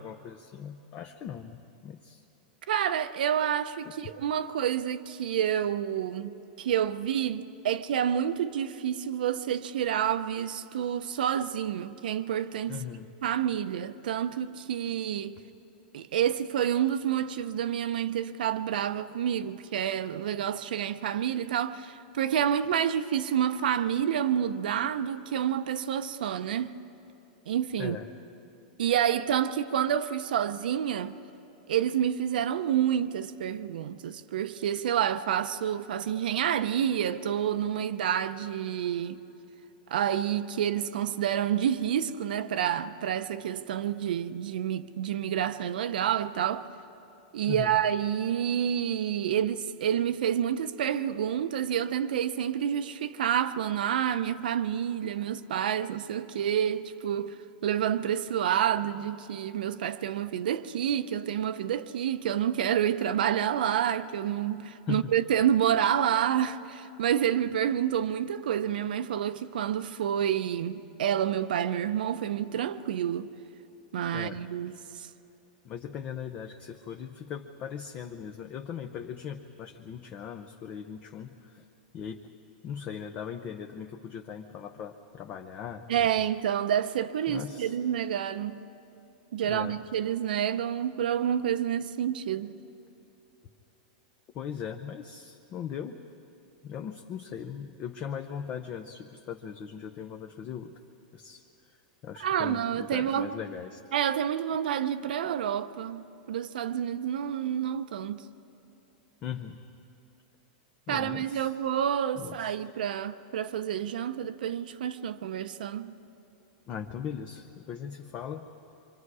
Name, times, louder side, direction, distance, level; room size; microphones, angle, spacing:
voice 1, 0.0-2.2 4.0-4.1 12.7-13.1 27.8-28.1 47.5-47.8 64.9-65.1 74.1-74.4 75.6-81.7 81.9-82.2 82.6-85.9 87.3-87.7 89.5-89.8 94.3-96.0 96.6-100.8 101.1-103.8 109.2-109.6 110.9-111.5 112.2-112.5 116.7-118.5, left 8 dB, 25° left, 0.6 m, -39 dB
voice 2, 2.7-12.8 13.2-15.4 15.9-26.7 27.5-28.0 28.8-31.2 31.7-39.2 39.9-46.7 47.3-57.4 57.6-73.3 73.9-75.1 85.9-88.7 89.3-92.5 102.2-103.3 103.9-108.3 110.9-115.9, right 9 dB, 80° right, 0.7 m, -28 dB
25.5 x 25.0 x 4.9 m
supercardioid pair, 170°, 5 cm